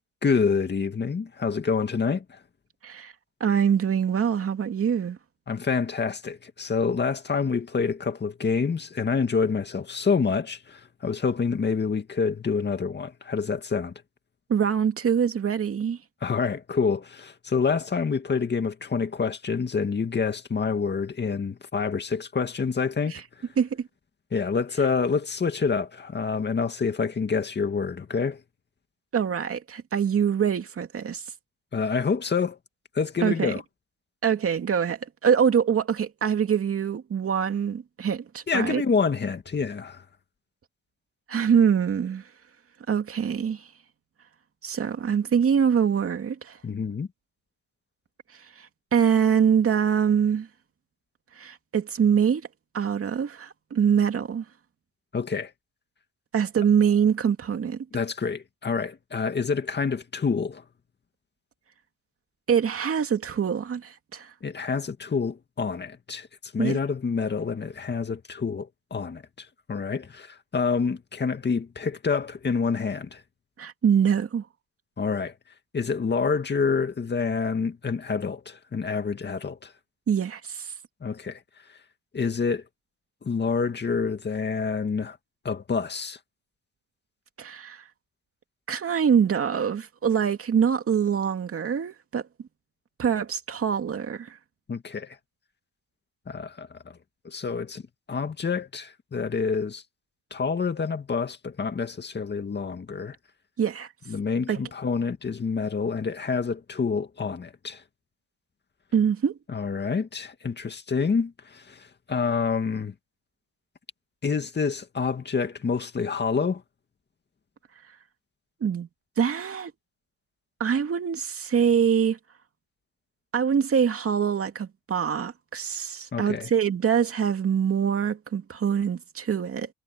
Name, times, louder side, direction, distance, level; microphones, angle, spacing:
voice 1, 0.2-2.4 5.5-13.9 16.2-23.4 24.3-28.4 31.7-32.6 32.9-33.6 38.5-40.0 46.6-47.1 55.1-55.5 57.9-60.6 64.4-66.3 66.5-73.2 75.0-75.3 75.7-79.7 81.0-81.4 82.1-82.6 83.2-85.2 85.4-86.2 94.7-95.2 96.3-97.0 97.2-97.8 98.1-99.8 100.3-103.2 104.1-107.8 109.5-112.9 114.2-116.6 126.1-126.5, left 5 dB, 35° left, 2.2 m, -27 dB
voice 2, 3.4-5.2 14.5-16.0 23.1-23.2 23.6-23.9 29.1-31.2 33.2-33.6 34.2-38.8 41.3-42.2 42.9-43.6 44.6-46.6 48.3-48.7 48.9-50.5 51.4-52.4 52.7-54.4 56.3-57.9 62.5-64.3 66.6-66.8 73.6-74.4 80.1-80.7 87.4-87.8 88.7-92.2 93.0-94.4 103.6-103.9 104.5-104.6 108.9-109.4 118.6-118.9 119.2-119.7 120.6-122.2 123.3-129.7, right 7 dB, 50° right, 2.5 m, -24 dB
cardioid pair, 90°, 30 cm